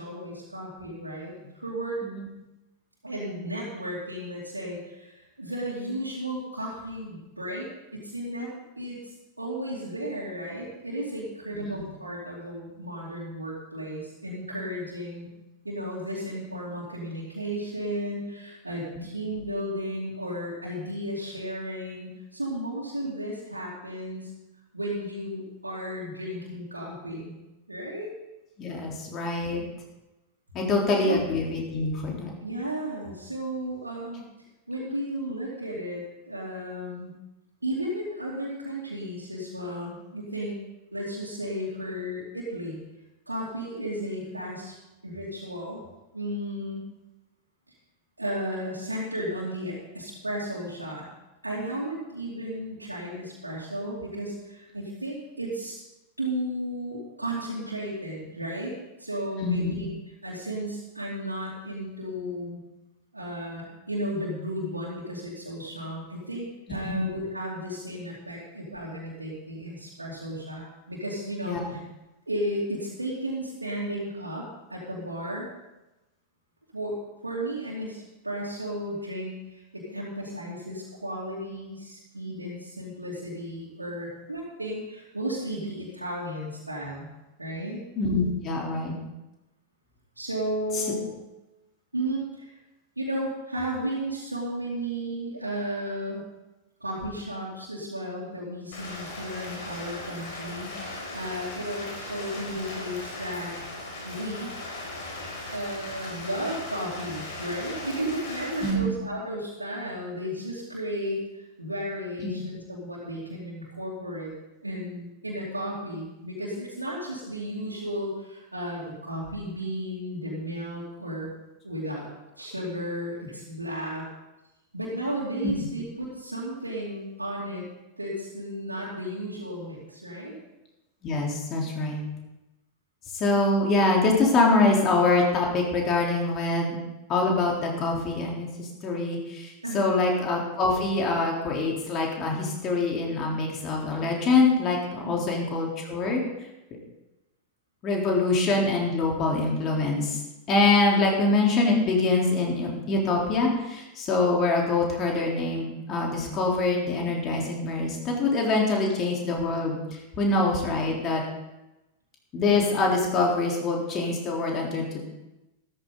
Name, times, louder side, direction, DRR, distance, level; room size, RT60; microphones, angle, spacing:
voice 1, 0.0-2.0 3.0-7.7 7.9-8.5 8.8-15.3 15.6-24.3 24.7-27.4 27.7-28.1 31.0-31.2 32.4-34.3 34.7-37.1 37.6-40.6 40.9-42.8 43.3-44.8 45.0-45.8 46.1-46.9 48.2-51.1 51.4-55.8 56.2-59.9 60.2-62.6 63.1-71.8 72.3-75.5 76.7-87.1 87.4-87.8 90.2-91.1 91.9-92.6 93.0-96.3 96.8-103.5 104.0-104.5 105.0-105.1 105.5-114.3 114.6-121.3 121.6-122.1 122.4-124.0 124.7-127.6 128.0-130.3 139.6-140.0 145.0-145.3, equal, 85° right, -6 dB, 2.7 m, -34 dB
voice 2, 28.6-29.6 30.5-32.3 59.4-59.8 66.8-67.0 71.5-71.7 88.0-88.9 90.7-90.8 108.6-108.9 131.0-132.0 133.1-136.8 137.1-146.2 147.8-150.2 150.5-159.8 160.1-161.2 162.3-165.0, left 3 dB, 30° left, -1 dB, 3.7 m, -24 dB
Rain, 98.7-108.7, left 2 dB, 50° left, 4.7 m, -38 dB
13.5 x 13.5 x 3.9 m, 0.99 s
figure-of-eight pair, 90°, 0 cm